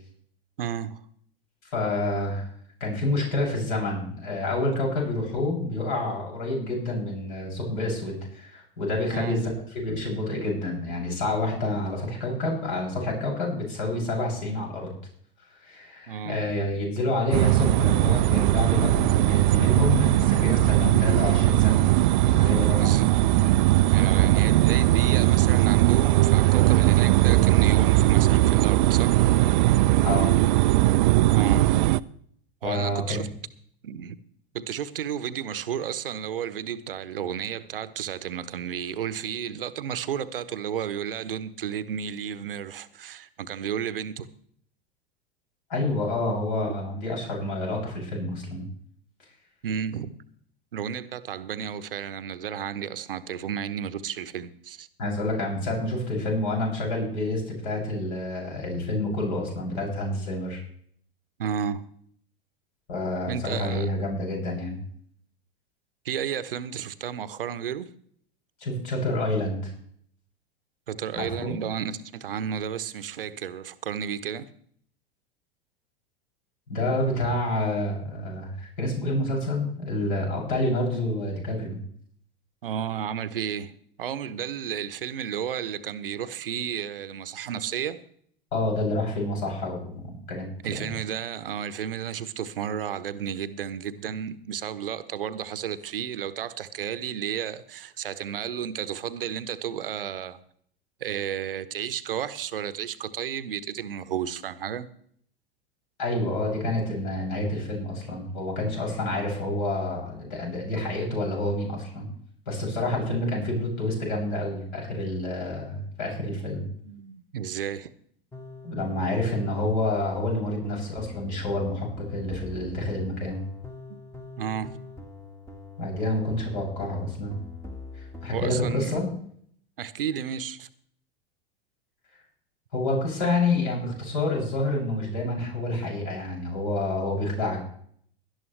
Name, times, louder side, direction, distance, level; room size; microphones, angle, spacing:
voice 1, 0.6-1.0 9.1-9.4 16.1-16.4 22.8-23.1 23.9-29.4 31.3-31.8 32.6-33.3 33.8-34.2 34.5-44.3 49.6-50.1 50.7-54.9 61.4-61.8 63.3-63.9 66.0-67.9 70.9-74.5 82.6-83.7 84.0-88.0 90.6-100.4 101.0-104.9 116.8-117.9 124.4-124.8 128.3-129.1 129.8-130.7, right 8 dB, 70° right, 1.0 m, -32 dB
voice 2, 1.7-2.5 2.8-14.9 15.6-21.9 22.2-23.0 30.0-30.4 32.6-33.3 45.7-48.6 55.0-60.6 62.9-64.8 68.6-69.7 71.1-71.6 76.7-81.8 88.5-90.8 106.0-112.1 112.5-116.6 118.6-123.4 125.8-127.4 127.9-129.1 132.7-137.6, left 2 dB, 55° left, 7.4 m, -28 dB
sound 1, 17.3-32.0, right 16 dB, 50° right, 0.5 m, -19 dB
sound 2, 118.3-129.0, left 4 dB, 10° left, 1.7 m, -43 dB
18.0 x 12.0 x 3.3 m
figure-of-eight pair, 90°, 29 cm